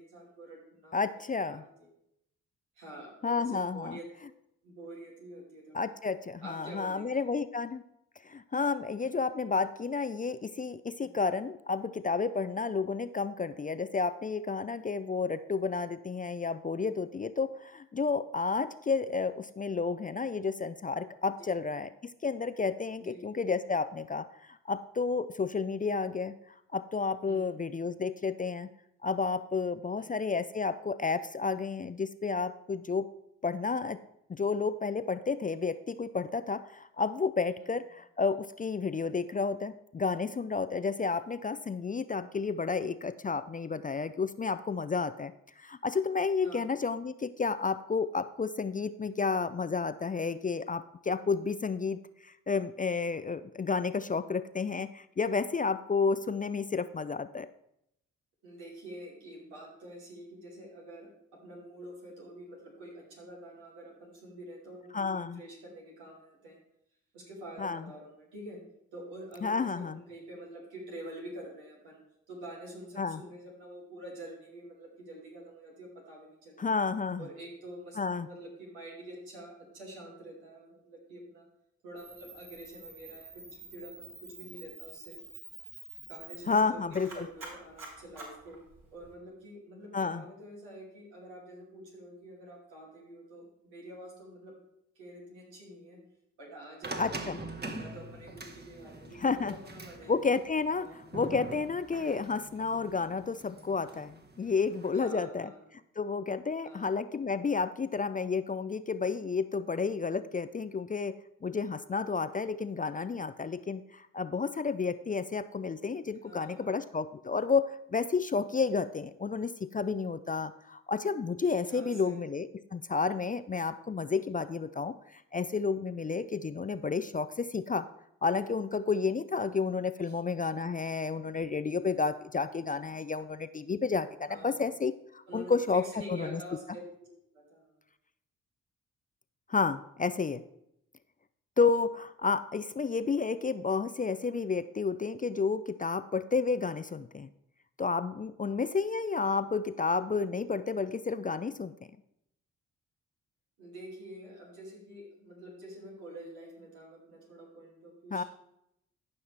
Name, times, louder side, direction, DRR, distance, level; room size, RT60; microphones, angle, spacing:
voice 1, 0.0-1.0 1.5-1.6 2.8-4.1 4.6-5.8 6.4-7.2 11.0-11.1 21.4-21.5 23.0-23.2 27.3-27.4 30.0-30.1 46.4-46.6 58.4-61.1 61.4-66.6 67.1-68.6 68.9-72.0 72.3-76.7 77.2-81.5 81.8-85.1 86.0-88.6 88.9-94.6 95.0-96.0 96.4-100.1 100.8-101.0 104.9-105.7 106.6-106.9 116.2-116.7 121.7-122.2 129.3-129.4 130.1-130.2 134.3-134.7 135.3-137.1 137.3-137.8 153.6-158.2, right 1 dB, 85° right, -3 dB, 2.6 m, -47 dB
voice 2, 0.9-1.6 3.2-4.0 5.7-7.8 8.2-21.9 22.2-26.3 26.7-28.7 29.0-33.1 33.4-34.0 34.3-57.5 64.9-65.4 67.6-67.8 69.4-70.0 73.0-73.2 76.6-77.2 78.0-78.3 86.5-87.3 89.9-90.2 97.0-97.4 99.2-99.5 100.1-111.1 111.4-127.8 128.2-136.4 139.5-140.4 141.6-147.3 147.8-151.7 158.1-158.2, left 4 dB, 20° left, 13 dB, 0.4 m, -31 dB
Camera, 82.0-89.1, right 3 dB, 60° right, 3.0 m, -48 dB
sound 1, 96.8-104.9, right 2 dB, 25° right, 1.4 m, -44 dB
14.0 x 5.6 x 3.4 m, 0.77 s
hypercardioid pair, 40°, 37 cm